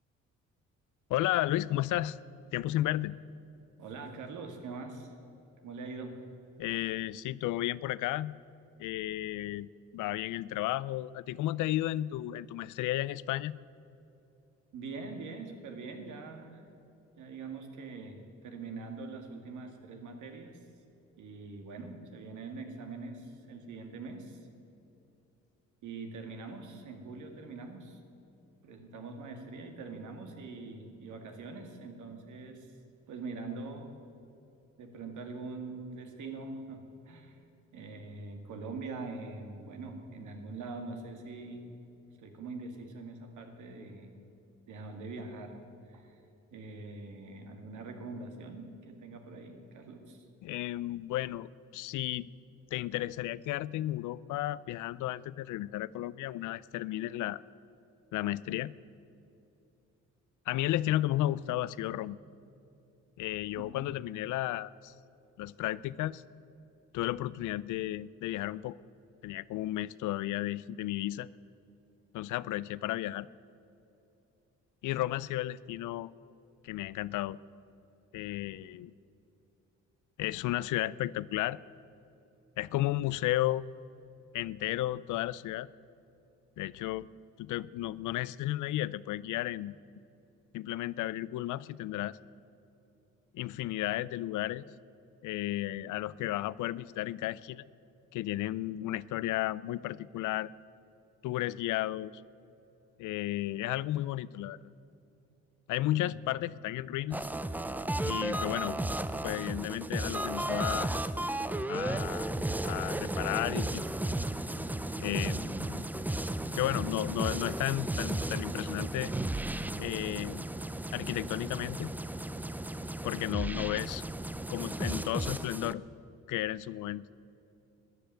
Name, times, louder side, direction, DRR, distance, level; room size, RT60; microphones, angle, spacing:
voice 1, 1.1-2.2 2.5-3.1 6.6-8.3 8.8-9.7 9.9-13.5 50.4-52.3 52.7-57.4 58.1-58.7 60.5-62.2 63.2-64.9 65.4-66.2 66.9-68.8 69.2-71.3 72.1-73.3 74.8-76.1 76.6-77.4 78.1-78.9 80.2-81.6 82.6-83.7 84.3-85.7 86.6-87.1 87.4-89.7 90.5-92.2 93.3-94.6 95.2-97.6 98.1-100.5 101.2-102.1 103.0-104.7 105.7-107.3 108.0-108.8 109.2-110.9 111.7-112.3 112.6-113.8 115.0-115.9 116.5-119.1 119.8-120.5 120.9-121.9 123.0-124.0 124.5-125.8 126.3-127.0, left 15 dB, 80° left, 20 dB, 0.5 m, -33 dB
voice 2, 3.8-5.1 5.6-6.2 14.7-16.6 17.2-20.6 21.2-24.5 25.8-28.0 28.6-32.8 33.1-33.9 34.8-37.4 37.7-41.7 42.1-44.2 44.7-45.6 45.9-46.2 46.5-50.2 63.6-63.8 106.0-106.2 108.6-108.9, right 3 dB, 75° right, 4 dB, 2.1 m, -43 dB
sound 1, 107.1-125.7, right 1 dB, 5° right, 0.5 m, -34 dB
13.5 x 10.0 x 9.2 m, 2.8 s
cardioid pair, 90°, 30 cm